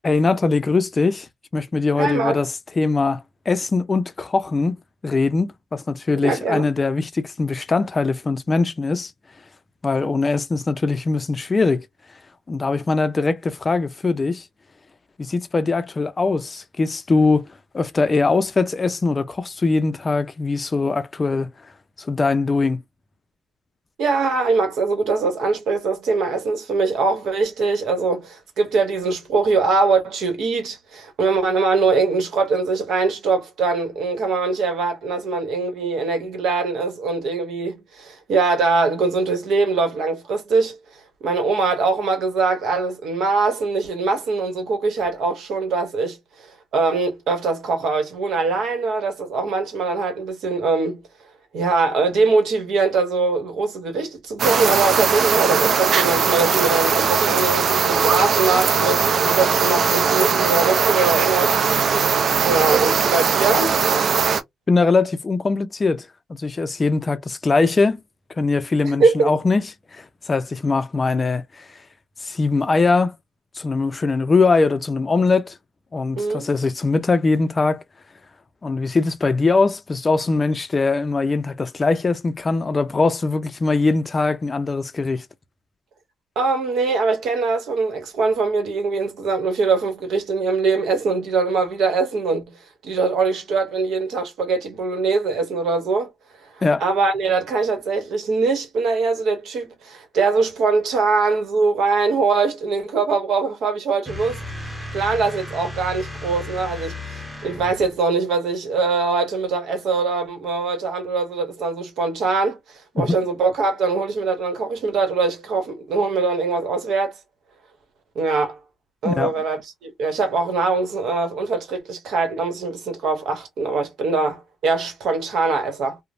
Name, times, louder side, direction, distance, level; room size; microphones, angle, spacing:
voice 1, 0.0-1.3 1.5-2.5 2.8-4.8 5.0-9.1 9.8-11.9 12.5-14.4 15.2-17.5 17.7-21.5 22.0-22.8 64.7-68.0 68.4-69.6 69.9-71.7 72.2-73.1 73.6-75.6 75.9-77.8 78.6-85.2 96.6-96.8 113.0-113.1 119.0-119.3, left 3 dB, 30° left, 0.4 m, -21 dB
voice 2, 2.0-2.4 6.2-6.7 24.0-40.8 41.2-46.5 46.7-51.0 51.5-61.5 62.4-63.8 68.8-69.3 76.1-76.5 86.4-92.4 92.8-96.1 96.4-96.5 96.8-104.4 104.9-112.6 113.0-117.2 118.1-118.6 119.0-126.0, right 4 dB, 75° right, 1.0 m, -22 dB
sound 1, 54.4-64.4, right 6 dB, 55° right, 0.5 m, -19 dB
sound 2, 104.1-108.0, left 2 dB, 5° right, 0.8 m, -34 dB
2.9 x 2.0 x 2.5 m
cardioid pair, 90°, 0 cm